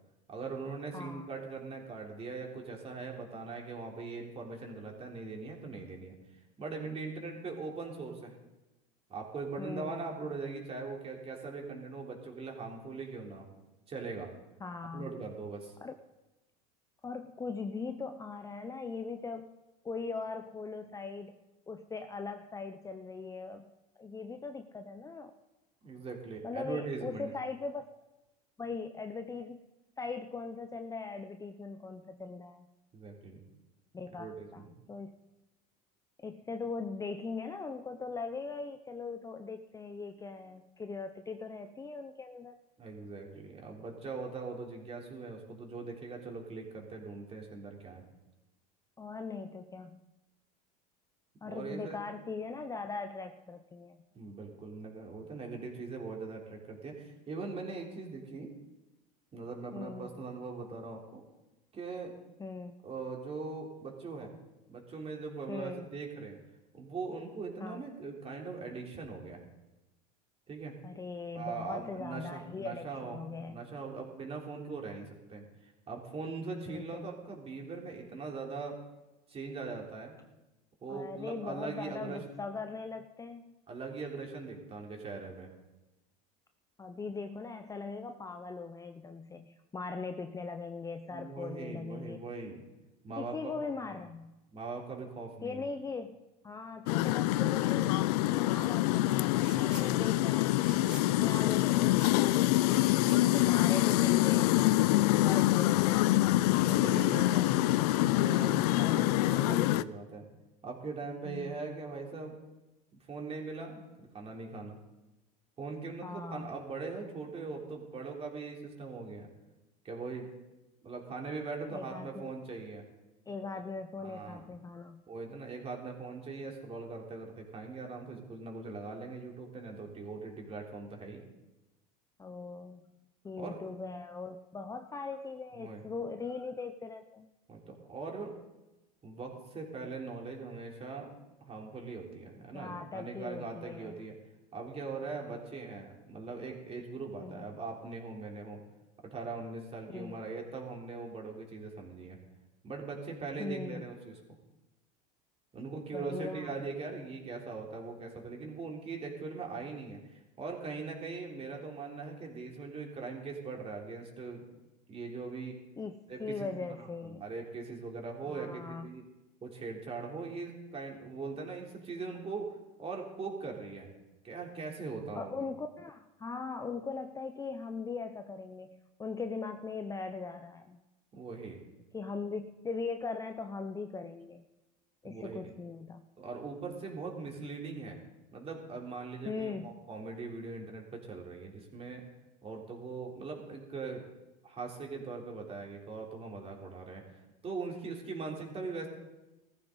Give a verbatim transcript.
अगर उन्होंने सीन हाँ। कट करना है काट दिया, या कुछ ऐसा है बताना है कि वहाँ पे ये इन्फॉर्मेशन गलत है, नहीं देनी है तो नहीं देनी है। बट इंटरनेट पे ओपन सोर्स है, आपको एक बटन दबाना हम्म। अपलोड हो जाएगी, चाहे वो क्या कैसा भी कंटेंट हो, बच्चों के लिए हार्मफुल ही क्यों ना हो, चलेगा, अपलोड हाँ। कर दो बस। और और कुछ भी तो आ रहा है ना, ये भी तो कोई और खोलो साइट, उस पे अलग साइट चल रही है, ये भी तो दिक्कत है ना। एग्जैक्टली, मतलब ये- उस एडवर्टीजमेंट। साइट पे बस वही एडवर्टीज, साइट कौन सा चल रहा है, एडवर्टीजमेंट कौन सा चल रहा है, एग्जैक्टली, बेकार सा। एडवर्टीजमेंट। तो इस, इससे तो वो देखेंगे ना, उनको तो लगेगा ही, चलो तो देखते हैं ये क्या है, क्यूरियोसिटी तो रहती है उनके अंदर। Exactly exactly। अब बच्चा होता है वो तो जिज्ञासु है, उसको तो जो देखेगा चलो क्लिक करते हैं, ढूंढते हैं इसके अंदर क्या है। और नहीं तो क्या। और और ये सर, बेकार चीजें ना ज्यादा अट्रैक्ट करती हैं। बिल्कुल नग, वो तो नेगेटिव चीज़ें बहुत ज़्यादा अट्रैक्ट करती है। इवन मैंने एक चीज़ देखी, मतलब मैं अपना पर्सनल हम्म। अनुभव बता रहा हूँ आपको, कि हम्म। अ, जो बच्चों हैं, बच्चों में जो वो ऐसे हम्म। देख रहे हैं, वो उनको इतना में हाँ। काइंड ऑफ एडिक्शन हो गया है। ठीक है। अरे आ, बहुत अब ज्यादा नशा, ही नशा हो, एडिक्शन हो गया है। नशा हो, अब बिना फोन के वो रह नहीं सकते हैं। अब फोन से छीन लो तो बिल्कुल। आपका बिहेवियर में इतना ज्यादा चेंज आ जाता है, वो अरे मतलब बहुत अलग ही ज्यादा अग्रेशन, गुस्सा करने लगते हैं। अलग ही अग्रेशन दिखता है उनके चेहरे पे। अभी देखो ना, ऐसा लगेगा पागल हो गए एकदम से, मारने पीटने लगेंगे, सर वही फोड़ने वही लगेंगे, वही, माँ बाप किसी का को भी खौफ मार नहीं, रहे हैं। माँ बाप का भी खौफ ये नहीं है। नहीं कि हाँ छोटे बच्चे को भी माँ बाप को मार रहे हैं, ये देख रहे हैं यहाँ देखो उसकी शादी की है तो मारे पीटेंगे, सर फोड़ेंगे, बिल्कुल सही बात है। आपके टाइम पे ये है हम्म। कि भाई साहब फोन नहीं मिला तो खाना नहीं खाना, फोन के बिना तो खाना, अब हाँ। बड़े हो छोटे हो, अब तो बड़ों का भी यही सिस्टम हो गया है कि वही, मतलब खाने भी बैठो तो एक हाथ में हाथ में फोन चाहिए। एक हाथ में फोन, एक हाथ में हाँ, खाना। वो इतना एक हाथ में फोन चाहिए, स्क्रॉल करते करते खाएंगे आराम से, कुछ ना कुछ लगा लेंगे यूट्यूब पे, नहीं तो ओटीटी प्लेटफॉर्म तो है ही। और और यूट्यूब है और बहुत सारी चीजें हैं, वही इस- वो रील ही देखते रहते हैं। वही तो, और वक्त से पहले नॉलेज हमेशा हार्मफुल ही होती है है ना, घातक ही हानिकारक होती घातक ही है। होती है। अब क्या हो रहा है, बच्चे हैं, मतलब एक एज ग्रुप आता है, अब हम्म। आपने हो मैंने हो, अठारह उन्नीस साल की उम्र आई हम्म। है, तब हमने वो बड़ों की चीज़ें समझी हैं। बट बच्चे पहले ही देख ले रहे हैं हम्म। उस चीज़ को, उनको वही ना। क्यूरोसिटी आ रही है कि यार ये कैसा होता है वो कैसा होता है, लेकिन वो उनकी एज एक्चुअल में आई नहीं है। और कहीं ना कहीं मेरा तो मानना है कि देश में जो क्राइम केस बढ़ रहा है अगेंस्ट, ये जो भी रेप इसी केसेस वजह से। वगैरह, रेप केसेस वगैरह हो या किसी भी हाँ। को छेड़छाड़ हो, ये काइंड बोलते हैं ना, ये सब चीजें उनको और पोक कर रही है कि यार कैसे होता और होगा। उनको ना, हाँ उनको लगता है कि हम भी ऐसा करेंगे, उनके दिमाग में ये बैठ जा रहा है वही कि हम भी जब ये कर रहे हैं तो हम भी करेंगे, इससे वही, कुछ नहीं होता। और ऊपर से बहुत मिसलीडिंग है। मतलब अब मान लीजिए कोई हम्म। कॉमेडी वीडियो इंटरनेट पर चल रही है जिसमें औरतों को, मतलब एक हास्य के तौर पे बताया गया कि औरतों का मजाक उड़ा रहे हैं, तो उनकी उसकी मानसिकता भी वैसे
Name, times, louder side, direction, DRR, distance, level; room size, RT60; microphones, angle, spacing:
voice 1, 0.3-6.2 6.6-8.3 9.1-13.5 13.9-14.3 14.9-15.7 25.8-27.3 32.9-33.4 34.2-34.7 42.8-48.0 51.4-52.0 54.1-58.5 59.3-61.2 61.7-62.1 62.8-64.3 64.7-66.4 66.7-69.4 70.5-70.8 71.3-78.8 79.3-80.1 80.8-82.3 83.7-85.5 91.1-92.6 93.0-94.0 94.5-95.6 100.7-101.2 103.5-103.6 106.6-110.2 110.6-112.4 113.1-114.8 115.6-119.3 119.9-120.3 120.8-122.8 124.0-124.5 125.1-131.2 133.4-133.6 135.5-135.8 137.5-138.4 139.0-141.1 141.4-144.2 144.5-148.6 149.1-152.2 152.6-154.1 155.5-164.5 164.9-165.6 166.1-169.0 169.4-173.9 174.2-175.5 181.1-181.6 185.0-185.5 186.2-188.0 188.3-192.0 192.4-194.0 194.4-197.0 197.4-198.9, right 4 dB, 30° right, 0 dB, 3.5 m, -41 dB
voice 2, 0.9-1.3 9.6-10.1 14.6-15.1 15.8-16.0 17.0-19.5 19.8-21.4 21.7-23.7 24.0-25.3 26.4-27.9 28.6-29.6 30.0-32.7 33.9-34.6 34.9-35.1 36.2-42.6 49.0-50.0 51.4-54.0 59.7-60.2 62.4-62.7 65.5-65.9 67.6-67.8 70.8-73.6 76.7-77.1 80.9-83.5 86.8-92.2 93.2-94.4 95.4-97.9 98.2-100.6 101.2-102.9 103.2-104.6 105.2-106.4 111.2-111.6 116.0-116.5 121.7-122.3 123.3-125.0 132.2-133.0 133.2-137.3 142.5-144.0 145.1-145.3 147.2-147.4 149.9-150.2 153.4-153.9 155.9-156.5 165.8-167.2 168.2-168.9 175.1-180.8 181.9-184.4 185.0-186.0 189.2-189.7, left 4 dB, 15° left, 7 dB, 0.7 m, -40 dB
sound 1, 96.9-109.8, left 16 dB, 80° left, 0.5 m, -26 dB
sound 2, 99.3-99.9 100.2-104.2, right 1 dB, 5° right, 3.5 m, -49 dB
16.5 x 14.5 x 4.0 m, 1.0 s
supercardioid pair, 100°, 20 cm